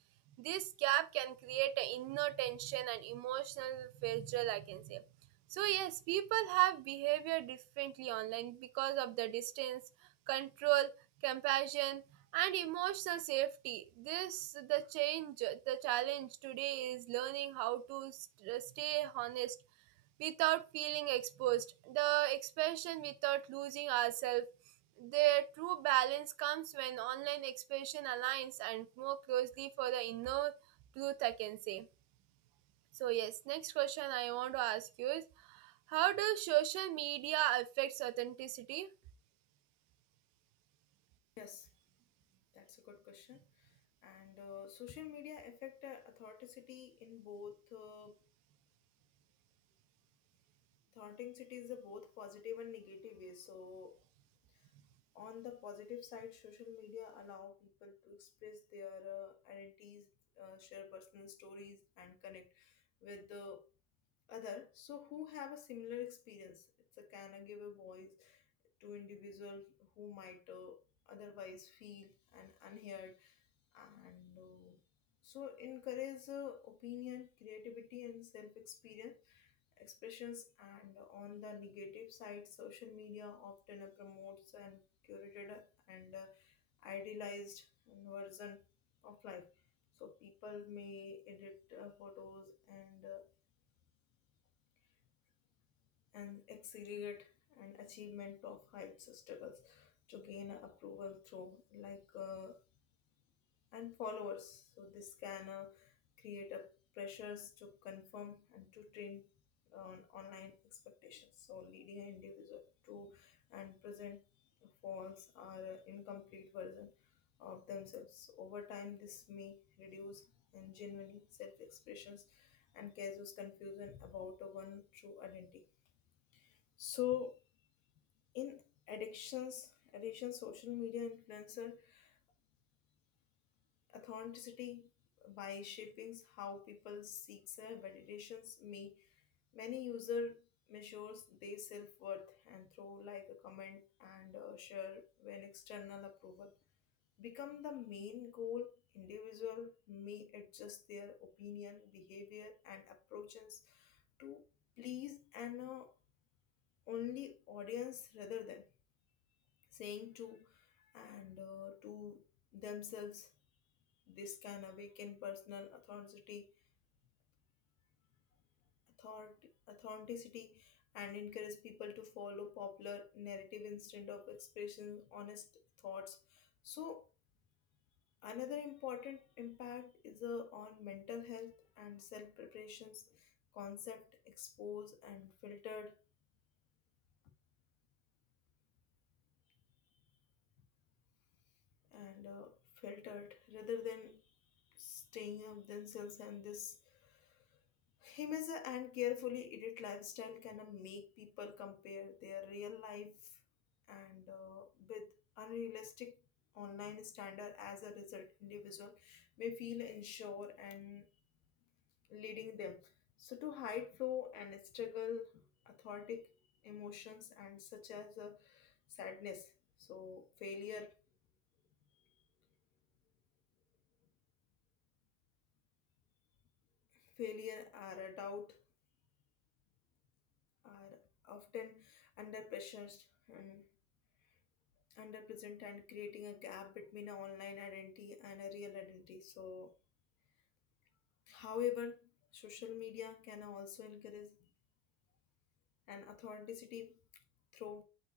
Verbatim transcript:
This gap can create an inner tension and emotional fragile, I can say. So yes, people have behavior differently online because of the distance, control, compassion, and emotional safety. This the change, the challenge today is learning how to st- stay honest without feeling exposed, the expression without losing ourselves. The true balance comes when online expression aligns and more closely for the inner truth, I can say. So yes, next question I want to ask you is, how does social media affects authenticity? Yes, that's a good question. And uh, social media affect uh, authenticity in both uh, authenticity is a both positive and negative ways. So on the positive side, social media allow people to express their uh, identities, uh, share personal stories, and connect with the other. So who have a similar experience. It's a can of give a voice to individual who might uh, otherwise feel and unheard, and uh, so encourage uh, opinion, creativity, and self experience expressions. And on the negative side, social media often uh, promotes and curated and uh, idealized version of life. So people may edit uh, photos and uh, and exaggerate and achievement of heights struggles to gain approval through like uh, and followers. So this can uh, create a pressures to confirm and to train on online expectations, so leading an individual to and present false or uh, incomplete version of themselves. Over time this may reduce and genuinely self-expressions and causes confusion about a one true identity. So in addictions addiction, social media influencer authenticity by shaping how people seek validations. Me, many user measures their self-worth and throw like a comment and uh, share when external approval become the main goal. Individual may adjust their opinion, behavior, and approaches to please an uh, only audience rather than saying to and uh, to themselves. This can awaken personal authority authority, authenticity and encourage people to follow popular narrative instead of expressing honest thoughts. So another important impact is uh, on mental health and self preparations. Concept exposed and filtered and uh, filtered rather than staying up themselves. And this image and carefully edit lifestyle can uh, make people compare their real life and uh, with unrealistic online standard. As a result, individual may feel unsure and leading them so to hide flow and struggle authentic emotions and such as uh, sadness, so failure, failure or a doubt are often under pressure and underrepresented and creating a gap between an online identity and a real identity. So however, social media can also encourage an authenticity through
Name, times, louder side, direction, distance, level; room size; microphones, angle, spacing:
voice 1, 0.4-5.0 5.5-9.8 10.3-10.9 11.2-12.0 12.3-19.6 20.2-24.4 25.0-30.5 31.0-31.9 33.0-38.9, right 15 dB, 55° right, 0.8 m, -35 dB
voice 2, 41.4-41.7 42.5-43.7 44.0-48.2 51.0-54.0 55.2-60.1 60.4-63.6 64.3-66.7 67.0-68.4 68.8-70.8 71.1-73.4 73.7-74.8 75.2-79.5 79.8-86.5 86.8-88.6 89.0-89.5 90.0-93.3 96.1-102.6 103.7-109.2 109.7-114.2 114.6-116.9 117.4-120.3 120.5-125.7 126.3-127.4 128.3-132.2 133.9-134.9 135.2-139.1 139.5-140.4 140.7-146.5 147.2-154.4 154.8-155.9 156.9-158.7 159.7-162.2 162.5-163.3 164.1-166.5 169.0-175.5 175.8-177.1 178.2-186.0 191.9-194.2 194.8-197.6 198.0-203.4 203.9-205.1 205.4-206.2 206.5-211.1 212.1-212.9 213.2-216.3 216.6-219.5 219.8-221.0 226.9-228.6 230.6-233.7 234.9-239.8 241.3-242.0 242.3-244.5 245.9-247.0 247.5-247.8, left 8 dB, 75° left, 1.7 m, -47 dB
8.2 x 4.3 x 4.0 m
hypercardioid pair, 85°, 40 cm